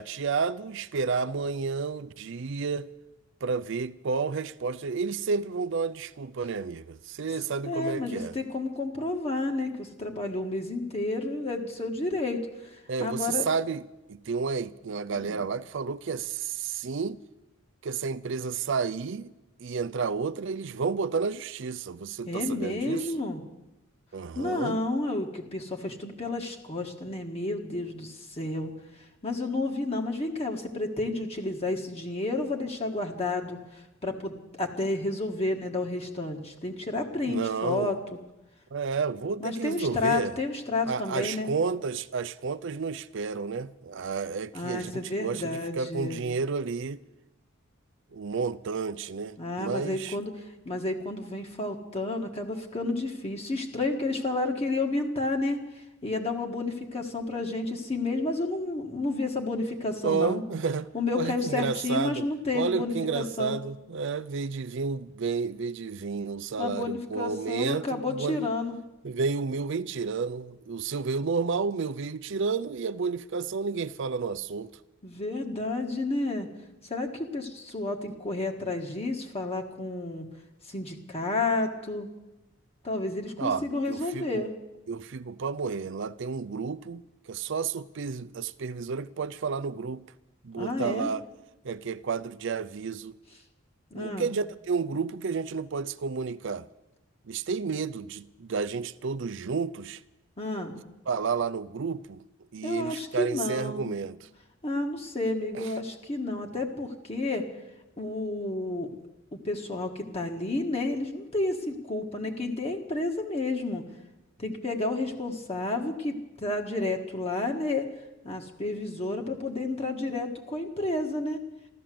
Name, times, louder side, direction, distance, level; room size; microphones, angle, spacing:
voice 1, 0.0-2.9 3.4-8.4 12.9-17.2 17.8-19.3 19.6-23.1 24.1-24.8 37.3-38.0 38.7-40.4 40.8-47.0 48.1-50.2 60.0-60.9 61.1-62.3 62.5-68.5 69.0-74.7 83.4-84.4 84.9-90.0 90.4-91.2 91.6-93.2 93.9-96.7 97.3-100.0 101.1-102.2 102.5-104.3 105.5-105.7, right 5 dB, 65° right, 0.5 m, -31 dB
voice 2, 7.6-12.4 13.0-13.5 15.1-15.4 22.3-23.4 24.3-28.7 29.2-38.0 39.4-41.5 44.5-46.2 49.4-50.3 50.6-55.6 56.0-60.4 60.9-63.6 66.6-68.8 75.0-76.5 76.9-80.3 80.7-82.1 82.8-84.5 90.6-91.1 93.9-94.3 100.4-100.8 102.6-103.9 104.6-107.4 108.0-108.9 109.3-113.8 114.4-116.2 116.4-117.9 118.2-121.4, left 2 dB, 30° left, 1.6 m, -31 dB
14.5 x 13.0 x 7.6 m
head